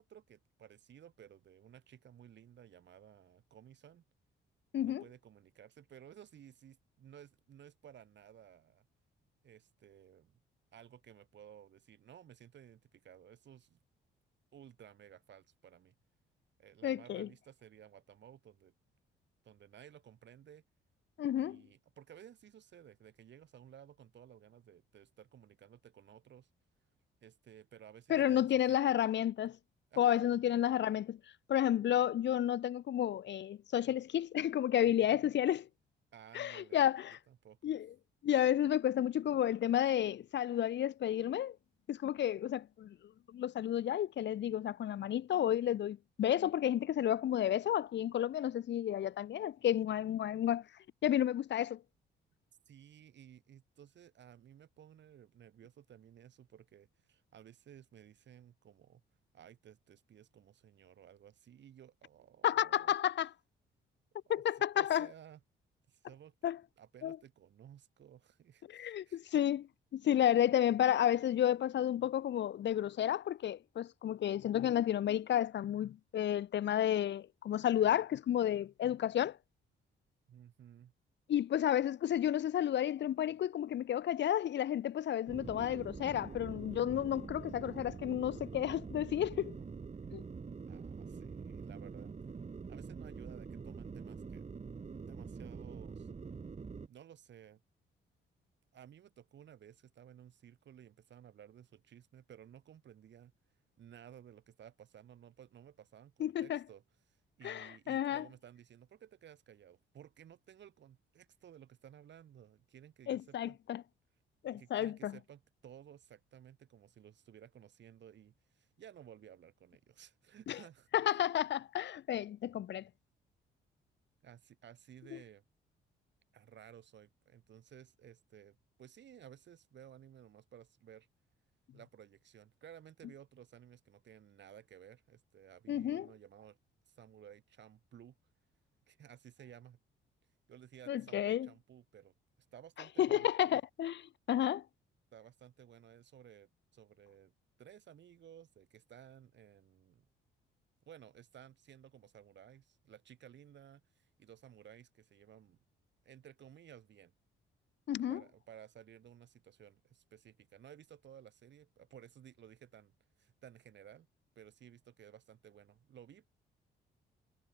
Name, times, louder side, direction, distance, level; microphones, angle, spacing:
voice 1, 0.0-4.0 4.8-8.9 9.4-10.4 10.7-13.8 14.5-15.9 16.6-18.7 19.4-20.6 21.3-26.5 27.2-29.0 29.9-30.3 36.1-36.9 37.3-37.6 52.7-59.0 59.3-62.9 64.3-65.4 65.9-66.3 66.8-69.2 80.3-80.9 90.7-92.2 92.7-94.4 95.0-96.1 96.9-97.6 98.7-103.3 103.8-113.6 114.5-120.9 124.2-125.4 126.3-131.1 131.7-136.6 136.9-138.2 138.9-139.8 140.5-142.1 142.5-143.3 145.1-147.3 147.6-150.1 150.9-155.6 156.0-157.1 158.0-162.9 163.2-164.1 164.4-166.3, right 10 dB, 65° right, 5.4 m, -56 dB
voice 2, 16.8-17.3 21.2-21.6 28.1-29.6 30.0-31.2 31.5-35.7 36.3-37.2 37.6-37.9 38.2-41.6 41.9-43.0 43.3-50.6 51.0-51.8 62.4-63.3 64.3-65.1 66.4-66.6 67.0-67.2 68.7-79.4 81.3-89.6 90.1-90.2 106.2-106.6 107.4-108.2 113.1-113.8 114.4-115.2 120.5-120.6 120.9-122.8 125.1-125.2 135.7-136.1 140.9-141.5 143.0-144.6 157.9-158.2, left 11 dB, 65° left, 1.2 m, -31 dB
sound 1, 85.3-96.9, right 5 dB, 35° right, 3.7 m, -45 dB
cardioid pair, 90°, 20 cm